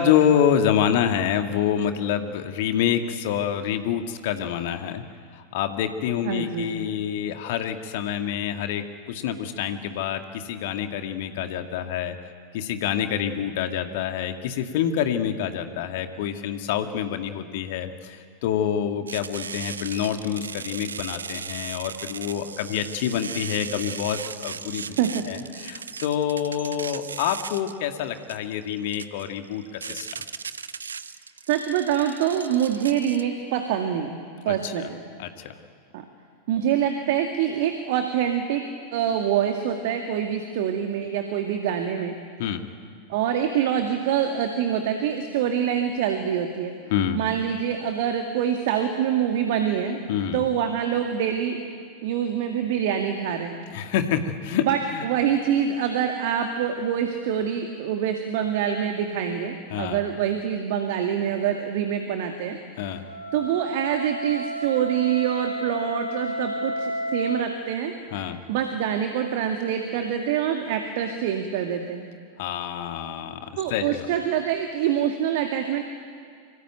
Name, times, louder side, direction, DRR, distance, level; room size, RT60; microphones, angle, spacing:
voice 1, 0.0-5.0 5.3-12.2 12.5-24.9 25.3-30.2 34.5-34.8 35.2-35.6 42.4-42.6 46.9-47.2 50.1-50.5 53.7-55.1 59.7-60.0 62.8-63.0 68.1-68.4 72.4-74.1, left 9 dB, 50° left, 7 dB, 2.1 m, -27 dB
voice 2, 6.2-6.7 25.0-25.2 31.5-34.1 34.4-35.0 35.9-36.0 36.5-38.6 38.9-42.1 43.1-46.7 47.1-50.0 50.3-51.6 52.0-53.6 54.6-62.6 63.3-67.9 68.5-72.1 73.5-75.8, right 9 dB, 50° right, 5 dB, 2.2 m, -25 dB
sound 1, 19.1-33.2, right 6 dB, 70° right, 0.9 m, -37 dB
Wind instrument woodwind instrument, 63.0-67.6, equal, 90° left, 1.9 m, -32 dB
25.5 x 24.5 x 9.1 m, 2.2 s
figure-of-eight pair, 90°, 0 cm